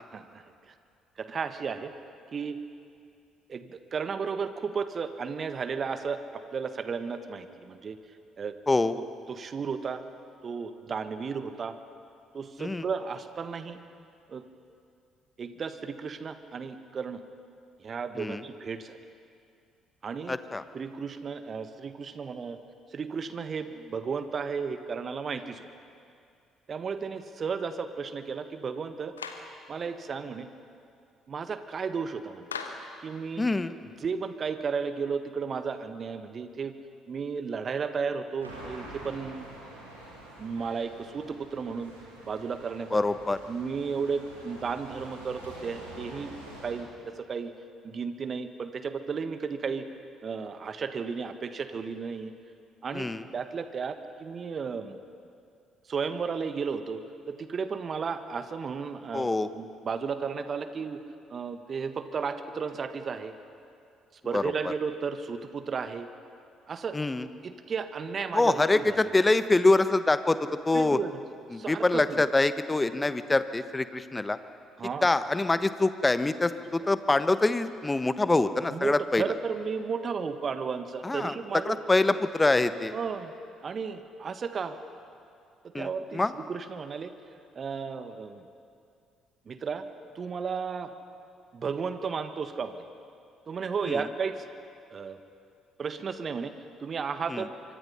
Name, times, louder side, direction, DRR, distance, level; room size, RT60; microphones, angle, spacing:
voice 1, 0.1-0.7 1.2-1.9 2.3-2.6 3.5-8.0 8.4-8.5 8.9-10.0 10.4-11.7 12.3-13.8 14.3-14.4 15.4-17.2 17.8-19.0 20.0-20.4 20.7-22.6 22.9-25.7 26.7-29.1 29.7-30.5 31.3-32.5 33.0-33.5 34.0-36.7 37.1-39.5 40.4-41.9 42.2-43.0 43.5-46.3 46.6-47.5 47.8-49.8 50.2-52.3 52.8-53.1 53.3-55.0 55.9-57.0 57.3-59.3 59.6-61.0 61.3-63.3 64.2-66.1 66.7-66.9 67.4-69.0 70.7-71.2 71.5-72.3 74.8-75.1 78.7-81.8 82.9-83.3 83.6-84.8 85.6-87.1 87.5-88.5 89.4-89.8 90.1-90.9 91.5-92.8 93.5-94.5 94.9-95.2 95.8-96.5 96.8-97.5, right 5 dB, 40° right, 10 dB, 1.5 m, -34 dB
voice 2, 20.3-20.6 33.4-33.7 42.9-43.4 52.9-53.3 59.1-59.5 64.3-64.7 66.9-67.3 68.3-70.4 70.6-71.0 71.5-74.4 75.0-79.2 81.0-81.3 81.6-83.0 85.7-86.3 93.9-94.1 97.3-97.5, left 2 dB, 20° left, 12 dB, 1.1 m, -25 dB
Clapping, 29.2-29.5 32.5-32.9, left 5 dB, 85° left, 1.1 m, -37 dB
sound 1, 38.4-46.8, right 1 dB, 85° right, 4.2 m, -46 dB
24.5 x 24.5 x 5.7 m, 2.4 s
figure-of-eight pair, 50°, 0 cm